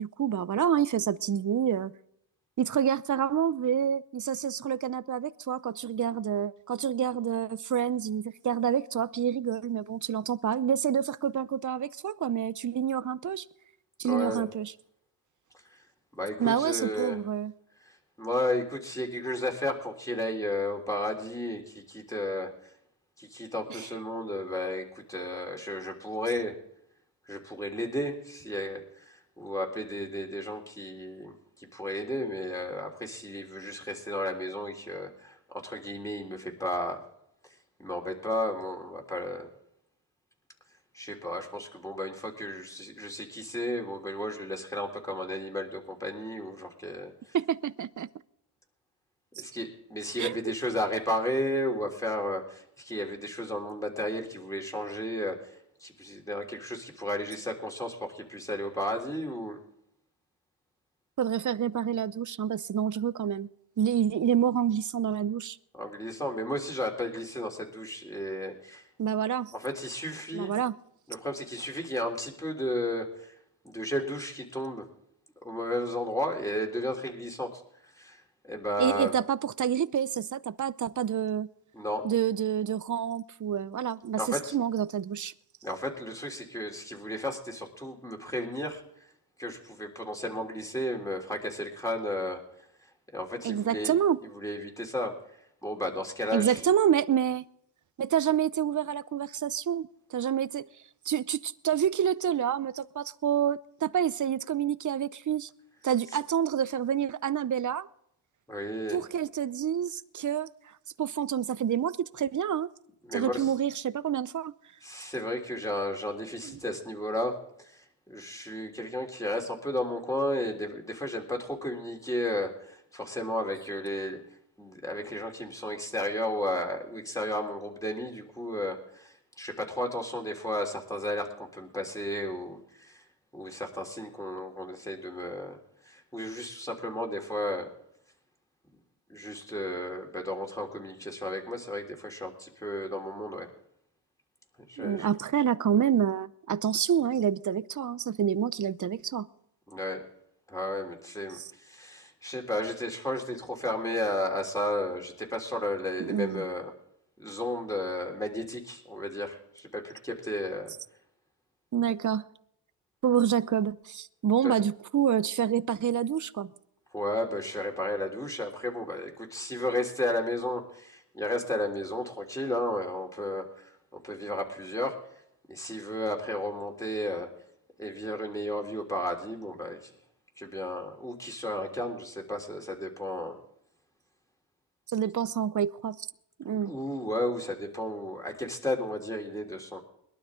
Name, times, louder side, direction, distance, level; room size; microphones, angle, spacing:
voice 1, 0.0-1.9 2.6-13.4 14.0-14.7 16.4-17.5 23.7-23.9 47.3-48.1 50.2-50.4 61.2-63.5 63.8-65.6 69.0-69.5 70.3-70.7 78.8-81.5 82.0-84.2 84.5-85.3 93.4-94.2 96.3-97.4 98.0-100.7 101.1-105.5 105.8-107.9 108.9-110.5 111.0-112.7 113.1-114.5 116.4-116.6 144.8-149.3 151.3-151.5 156.0-156.4 161.7-162.2 163.0-166.5 184.9-186.1 186.4-186.7, right 9 dB, 45° right, 0.7 m, -28 dB
voice 2, 14.0-14.5 15.7-15.8 16.1-17.2 17.9-22.5 23.2-26.6 27.3-37.0 37.8-39.5 40.9-47.4 49.3-59.6 65.7-68.8 69.5-70.5 71.1-73.3 73.6-74.9 75.4-77.6 77.9-79.2 81.7-82.0 84.2-84.6 85.6-88.8 89.4-92.4 93.1-95.1 95.6-96.6 106.1-106.2 108.5-109.0 113.0-113.5 114.8-124.2 124.6-133.0 133.3-135.6 135.9-137.7 139.1-143.5 144.7-145.1 149.7-150.0 150.5-156.7 157.2-160.7 164.4-164.5 166.9-175.0 175.5-177.3 177.8-179.9 180.4-183.4 186.5-189.8, left 1 dB, 5° left, 3.4 m, -33 dB
21.5 x 12.0 x 3.8 m
cardioid pair, 85°, 43 cm